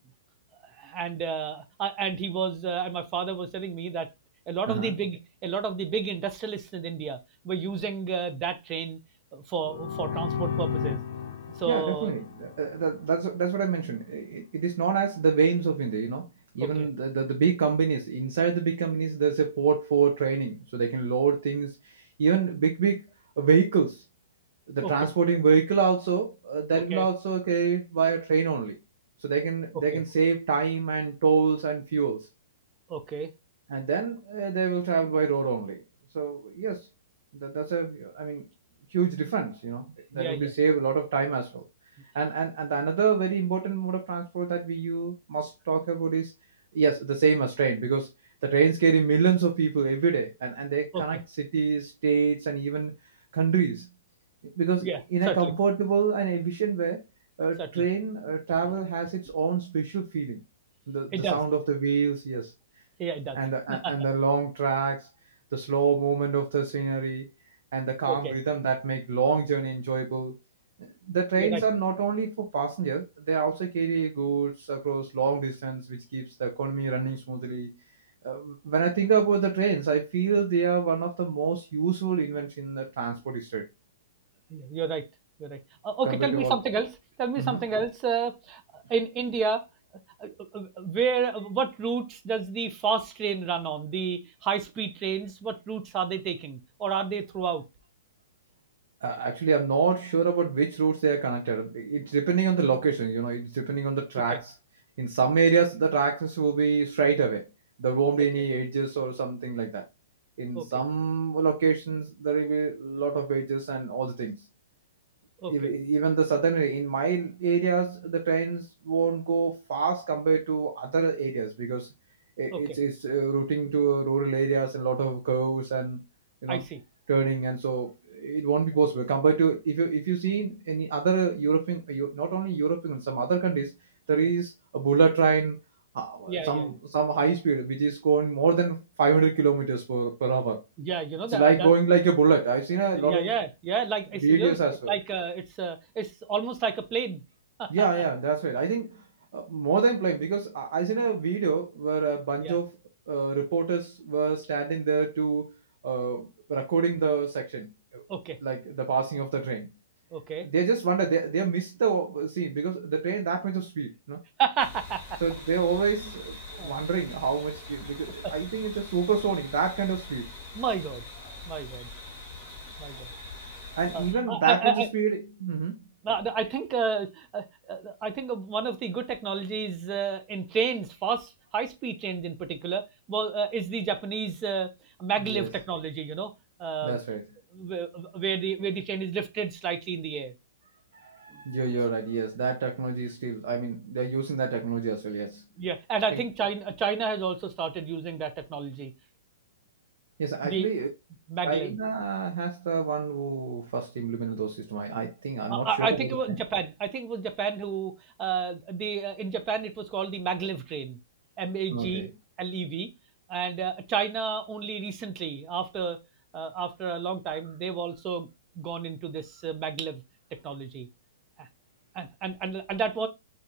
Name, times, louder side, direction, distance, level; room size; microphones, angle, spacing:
voice 1, 0.8-4.1 4.5-7.2 7.4-9.0 9.3-11.0 11.6-12.2 16.8-16.9 24.8-25.1 26.7-27.1 29.9-30.0 32.9-33.3 40.1-40.5 50.9-51.0 54.8-55.5 57.6-57.8 61.1-61.4 63.0-63.4 63.7-63.9 68.1-68.3 71.4-71.6 84.5-85.0 85.4-85.6 85.8-86.9 87.2-89.7 90.2-97.6 104.3-104.4 110.5-110.6 115.4-115.7 122.5-122.8 126.5-126.8 136.3-136.8 140.8-141.7 142.9-144.6 144.9-147.2 147.6-147.7 152.4-152.6 158.1-158.4 160.1-160.5 164.4-165.2 166.0-166.1 166.6-166.9 168.2-168.3 170.5-171.0 171.5-171.9 172.8-173.1 173.9-174.9 176.0-184.7 185.0-186.3 186.6-187.0 187.5-190.3 191.3-191.4 195.6-198.9 200.4-200.7 201.3-201.7 205.5-207.9 208.2-211.0 211.4-212.1 212.4-212.9 213.3-216.0 216.3-218.3 218.6-220.0 220.4-220.9 221.4-221.5 221.9-223.1, right 6 dB, 20° right, 0.4 m, -31 dB
sound 1, 9.6-13.3, left 7 dB, 50° left, 0.6 m, -33 dB
voice 2, 11.7-16.3 16.5-23.0 23.4-24.0 24.7-28.8 29.2-32.3 33.7-35.8 36.1-36.9 37.3-38.5 38.9-41.6 42.1-46.3 46.7-48.1 48.4-51.2 51.5-52.9 53.3-53.9 54.6-57.0 57.4-60.4 60.9-62.5 63.3-65.1 65.5-67.3 67.7-70.3 70.8-77.7 78.2-83.6 86.1-86.6 87.4-87.6 99.0-104.5 105.0-107.5 107.8-109.8 110.4-114.4 115.5-121.9 122.4-126.0 126.4-126.6 127.1-133.7 134.1-135.6 135.9-140.6 141.3-143.3 144.2-144.9 147.7-149.0 149.3-152.8 153.1-155.5 155.8-158.0 158.4-159.7 160.4-164.2 165.2-170.3 173.1-173.4 173.7-175.8 185.3-185.5 186.8-187.2 191.0-195.4 196.1-196.2 200.2-200.9 201.4-206.1 211.7-212.1, right 6 dB, 65° right, 0.7 m, -26 dB
sound 2, 164.6-174.1, left 2 dB, 5° left, 1.1 m, -43 dB
3.7 x 2.6 x 2.7 m
hypercardioid pair, 170°, 0 cm